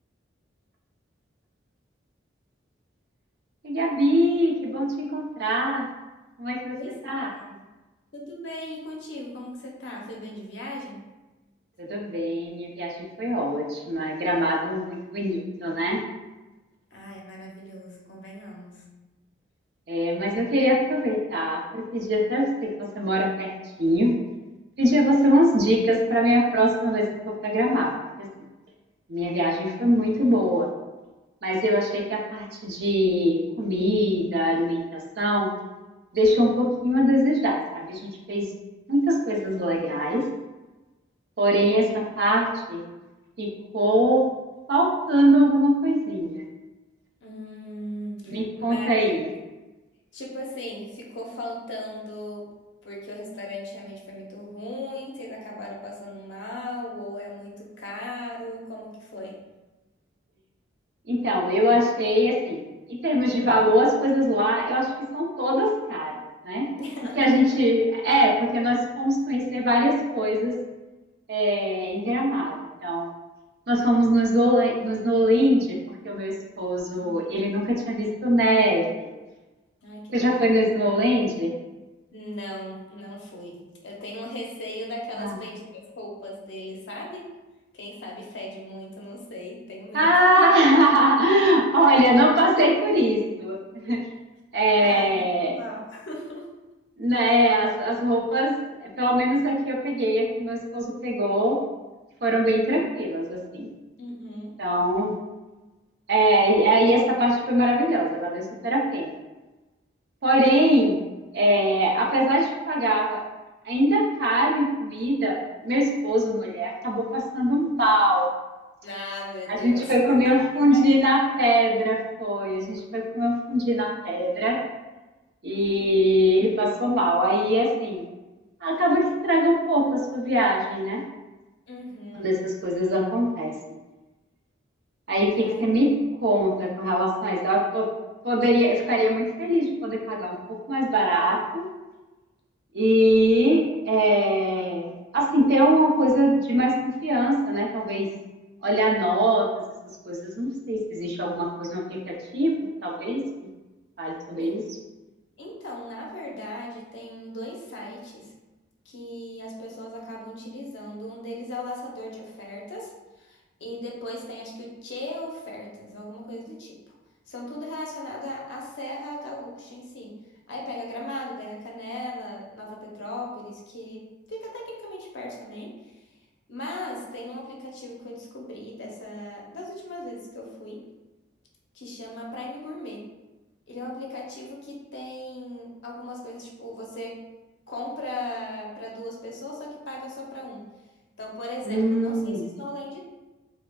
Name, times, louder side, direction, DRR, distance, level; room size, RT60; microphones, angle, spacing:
voice 1, 3.6-5.9 6.4-6.8 7.0-7.3 11.8-16.0 19.9-23.5 23.8-24.1 24.8-27.0 27.4-27.9 28.2-28.3 29.1-30.7 31.4-35.5 36.1-38.4 38.9-40.2 41.4-42.8 43.4-43.5 43.7-44.2 44.7-46.5 48.2-49.3 61.1-62.6 63.0-66.1 66.4-66.7 67.2-70.5 71.3-73.1 73.7-75.7 76.0-79.1 80.1-81.5 85.2-85.3 89.9-94.0 94.5-95.6 97.0-98.5 98.8-101.6 102.2-103.7 104.6-105.1 106.1-109.1 110.2-111.0 111.3-113.2 113.6-115.4 115.6-118.2 119.5-124.6 125.4-128.0 128.6-131.0 132.2-133.5 135.1-135.9 136.2-137.9 138.2-140.4 140.7-141.6 142.7-148.1 148.6-149.4 150.1-152.5 152.8-153.2 154.0-154.6 191.7-192.4, equal, 55° right, 0 dB, 0.6 m, -22 dB
voice 2, 6.7-7.6 8.1-11.1 16.9-18.9 47.2-49.4 50.1-52.5 52.8-59.4 66.8-67.4 76.9-77.5 79.8-80.5 82.1-87.4 87.7-90.5 94.8-95.3 95.5-96.5 104.0-104.6 118.8-121.1 131.7-132.3 135.3-135.6 154.4-154.5 155.4-158.3 158.8-162.9 163.2-166.8 167.3-170.2 170.5-175.9 176.5-180.8 181.7-183.1 183.7-187.2 187.7-190.7 191.2-193.1, left 1 dB, 75° left, -2 dB, 0.7 m, -37 dB
4.7 x 2.1 x 2.3 m, 1.1 s
head